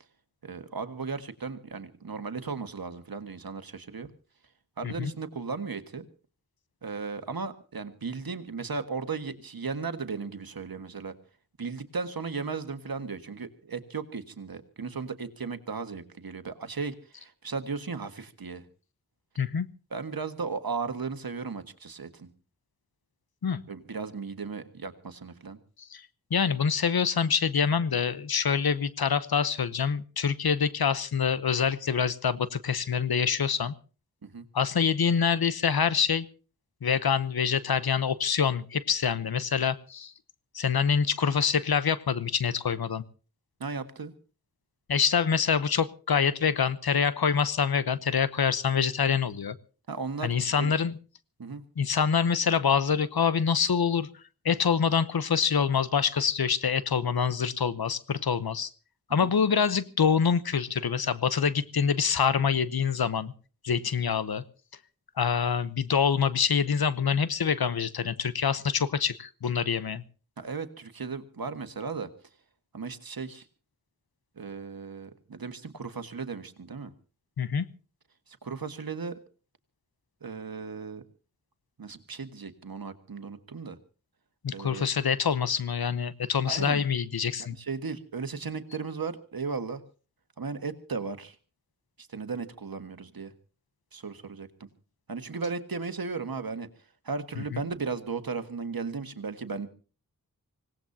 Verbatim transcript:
Ee, abi bu gerçekten yani normal et olması lazım falan diyor. İnsanlar şaşırıyor. Hı Harbiden hı. içinde kullanmıyor eti. Ee, ama yani bildiğim mesela orada ye- yiyenler de benim gibi söylüyor mesela. Bildikten sonra yemezdim falan diyor. Çünkü et yok ki içinde. Günün sonunda et yemek daha zevkli geliyor. Be- Şey mesela diyorsun ya hafif diye. Hı hı. Ben biraz da o ağırlığını seviyorum açıkçası etin. Hı. Böyle biraz midemi yakmasını falan. Yani bunu seviyorsan bir şey diyemem de şöyle bir taraf daha söyleyeceğim. Türkiye'deki aslında özellikle birazcık daha batı kesimlerinde yaşıyorsan Hı hı. aslında yediğin neredeyse her şey vegan, vejetaryen opsiyon hepsi hem de. Mesela senin annen hiç kuru fasulye pilav yapmadı mı içine et koymadan? Ne yaptı? Ya işte abi mesela bu çok gayet vegan. Tereyağı koymazsan vegan, tereyağı koyarsan vejetaryen oluyor. Ha, Hani onlar şey. insanların Hı hı. insanlar mesela bazıları diyor ki, abi nasıl olur? Et olmadan kuru fasulye olmaz. Başkası diyor işte et olmadan zırt olmaz, pırt olmaz. Hı Ama hı. bu birazcık doğunun kültürü. Mesela batıda gittiğinde bir sarma yediğin zaman zeytinyağlı, aa, bir dolma bir şey yediğin zaman bunların hepsi vegan vejetaryen. Türkiye aslında çok açık bunları yemeye. Ha, evet Türkiye'de var mesela da. Ama işte şey eee, ne demiştin? Kuru fasulye demiştin değil mi? Hı hı. İşte kuru fasulyede eee, nasıl bir şey diyecektim onu aklımda unuttum da. Kuru Eee, fasulyede et olması mı? Yani et olması daha iyi aynen mi yani diyeceksin? şey değil. Öyle seçeneklerimiz var. Eyvallah. Ama yani et de var. İşte neden et kullanmıyoruz diye bir soru soracaktım. Hani çünkü ben et yemeyi seviyorum abi. Hani her Hı türlü hı. ben de biraz doğu tarafından geldiğim için belki ben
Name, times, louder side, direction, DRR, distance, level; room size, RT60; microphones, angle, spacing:
voice 1, 0.4-4.1 4.8-6.1 6.8-11.1 11.6-18.6 19.9-22.3 23.7-25.6 34.2-34.4 43.6-44.1 49.9-50.7 51.4-51.6 59.1-59.3 70.4-72.1 72.7-73.4 74.4-76.9 78.3-79.2 80.2-81.0 81.8-83.8 84.5-84.9 86.5-86.8 87.6-89.8 90.4-91.4 92.0-93.3 93.9-94.7 95.1-96.7 97.0-99.7, right 4 dB, 70° right, 9 dB, 1.6 m, -36 dB
voice 2, 26.3-33.7 34.5-36.3 36.8-40.1 40.5-43.0 44.9-49.6 50.2-51.0 51.8-54.1 54.4-58.7 59.1-63.3 63.6-64.4 65.2-70.0 77.4-77.6 84.4-87.5 97.4-97.6, left 6 dB, 85° left, 16 dB, 0.9 m, -26 dB
25.5 x 18.0 x 2.8 m, 0.36 s
wide cardioid pair, 45°, 36 cm